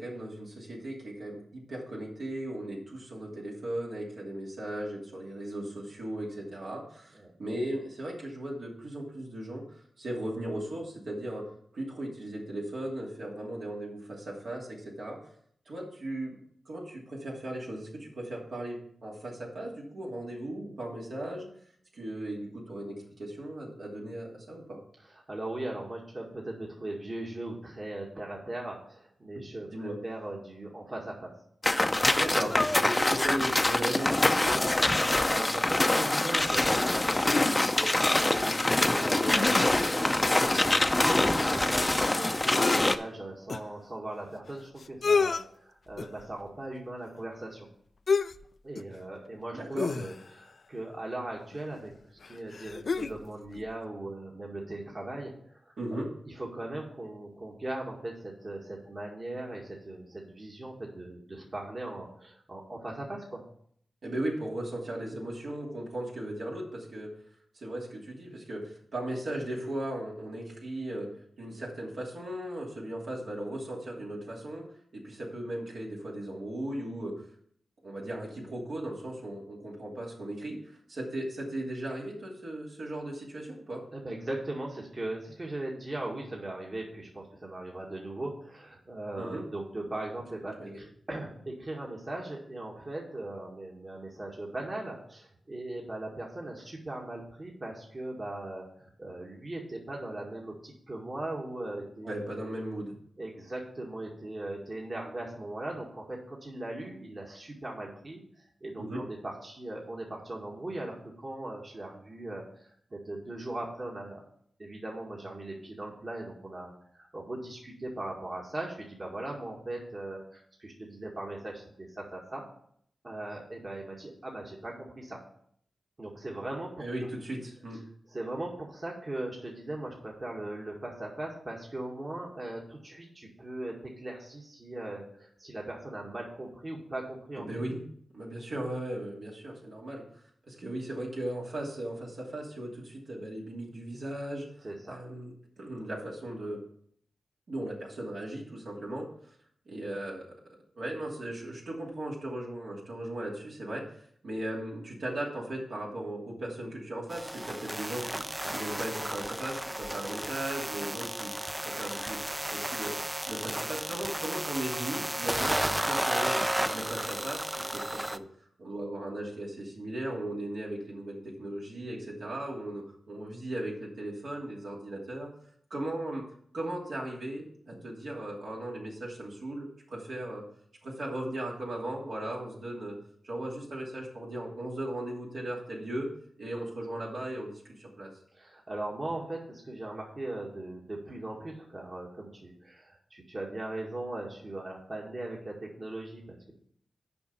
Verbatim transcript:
Même dans une société qui est quand même hyper connectée, où on est tous sur nos téléphones à écrire des messages, être sur les réseaux sociaux, et cetera. Ouais. Mais c'est vrai que je vois de plus en plus de gens, c'est revenir aux sources, c'est-à-dire plus trop utiliser le téléphone, faire vraiment des rendez-vous face à face, et cetera. Toi, tu, comment tu préfères faire les choses? Est-ce que tu préfères parler en face à face, du coup, en rendez-vous, par message? Est-ce que, et du coup, tu aurais une explication à, à donner à, à ça ou pas? Alors oui, alors moi tu vas peut-être me trouver vieux jeu ou très, heu, terre à terre, mais je Dis-moi. préfère, heu, du en face à face. D'accord. Et est-ce que c'est une raison particulière? Enfin, certaines personnes disent que ça les détend et que ça les détend Message, heu, sans sans voir la personne, je trouve que ça, heu, bah, ça rend pas humain la conversation et heu et moi je trouve D'accord. que qu'à l'heure actuelle, avec tout ce qui est dé développement de l'I A ou heu, même le télétravail, heu, Mhm. il faut quand même qu'on qu'on garde en fait cette, heu, cette manière et cette, heu, cette vision en fait de de se parler en en en face à face, quoi. Eh beh, oui, pour ressentir les émotions, comprendre ce que veut dire l'autre, parce que c'est vrai ce que tu dis, parce que par message, des fois, on, on écrit euh, d'une certaine façon, celui en face va le ressentir d'une autre façon, et puis ça peut même créer des fois des embrouilles ou, euh, on va dire, un quiproquo, dans le sens où on, on comprend pas ce qu'on écrit. Ça t'est, ça t'est déjà arrivé, toi, ce, ce genre de situation ou pas? Eh bah, exactement, c'est ce que c'est ce que j'allais te dire. Oui, ça m'est arrivé et puis je pense que ça m'arrivera de nouveau. Heu, Mhm. donc de par exemple, eh bah, écri Ouais. écrire un message et en fait, heu, mais mais un message banal et bah, la personne a super mal pris parce que, bah, heu, lui était pas dans la même optique que moi ou, heu, était Ouais, pas dans le même mood. exactement, était, heu, était énervé à ce moment-là. Donc en fait, quand il l'a lu, il l'a super mal pris et donc on Mhm. est parti, heu, on est parti en embrouille alors que quand, heu, je l'ai revu, heu, peut-être deux jours après, on a évidemment, moi j'ai remis les pieds dans le plat et donc on a rediscuté par rapport à ça. Je lui ai dit: «Bah, voilà, moi en fait, heu, ce que je te disais par message, c'était ça, ça, ça». Heu et bah, il m'a dit: «Ah bah, j'ai pas compris ça». Donc c'est vraiment pour Eh oui, ce tout de suite. Mm. c'est vraiment pour ça que je te disais, moi, je préfère le le face à face parce qu'au moins, heu, tout de suite, tu peux, heu, t'éclaircis si, heu, si la personne a mal compris ou pas compris, Eh en beh, fait. oui, bah, bien sûr, ouais, ouais, ouais, bien sûr, c'est normal. Parce que oui, c'est vrai qu'en face, en face à face, tu vois tout de suite, heu, bah, les mimiques du visage, C'est ça. hem, la façon de dont la personne réagit tout simplement et heu, ouais, non, c'est je je te comprends, je te rejoins je te rejoins là-dessus, c'est vrai. Mais, hem, tu t'adaptes en fait par rapport aux aux personnes que tu as en face, parce que tu as peut-être des gens qui n'aiment pas être en face à face, qui préfèrent les messages, et d'autres qui préfèrent du coup aussi le le face à face. Comment comment t'en es venu finalement à préférer le face à face? Parce que je pense qu'on on doit avoir un âge qui est assez similaire, où on est né avec les nouvelles technologies et cetera, où on on vit avec le téléphone, les ordinateurs. Comment, Comment t'es arrivé à te dire, heu: «Oh non, les messages, ça me saoule, je préfère, heu, je préfère revenir à comme avant, voilà, on se donne, heu, j'envoie juste un message pour dire on se donne rendez-vous telle heure, tel lieu et on se rejoint là-bas et on discute sur place». Alors moi, en fait, ce que j'ai remarqué, heu, de de plus en plus, car, heu, comme tu tu tu as bien raison, heu, je suis alors pas né avec la technologie parce que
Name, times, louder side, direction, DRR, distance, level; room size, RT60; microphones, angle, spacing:
voice 1, 0.0-9.6 10.0-11.4 11.7-15.2 15.7-16.4 16.7-21.5 21.9-24.8 29.7-30.0 32.2-32.5 32.8-35.0 49.5-49.9 55.8-56.1 64.0-67.1 67.5-71.1 71.4-74.6 74.9-77.1 77.8-80.6 80.9-83.8 89.2-89.4 90.6-90.8 102.0-102.9 108.8-109.0 126.8-127.8 137.4-137.8 138.1-140.0 140.5-144.5 144.9-146.6 147.5-149.1 149.7-150.3 150.7-153.8 154.2-158.2 158.5-161.3 161.6-162.2 162.5-162.9 163.3-166.4 166.7-168.2 168.6-175.3 175.7-176.2 176.5-180.4 180.8-183.0 183.2-186.1 186.4-188.1, right 1 dB, 75° right, -3 dB, 2.7 m, -37 dB
voice 2, 25.1-31.3 32.6-32.9 35.3-47.7 48.6-56.0 56.3-63.4 83.9-102.2 103.2-114.2 114.6-122.5 123.0-125.2 126.0-126.7 128.1-137.4 144.6-145.0 172.2-172.3 188.3-196.5, right 1 dB, 45° right, -2 dB, 1.9 m, -39 dB
ski fiskeben pulk, 31.6-43.0, left 2 dB, 25° left, 0.6 m, -25 dB
sound 1, 37.3-38.0 38.5-39.9 40.3-40.4 40.6-42.8 43.5-43.6 44.5-44.6 44.8-45.4 46.0-46.2 48.1-48.4 48.8-48.9 49.8-50.4 51.5-51.6 52.2-53.2 53.5-53.6, left 4 dB, 65° left, 0.4 m, -31 dB
sound 2, 157.1-168.2, right 1 dB, 15° right, 0.5 m, -33 dB
7.0 x 5.4 x 6.8 m, 0.64 s
cardioid pair, 50°, 0 cm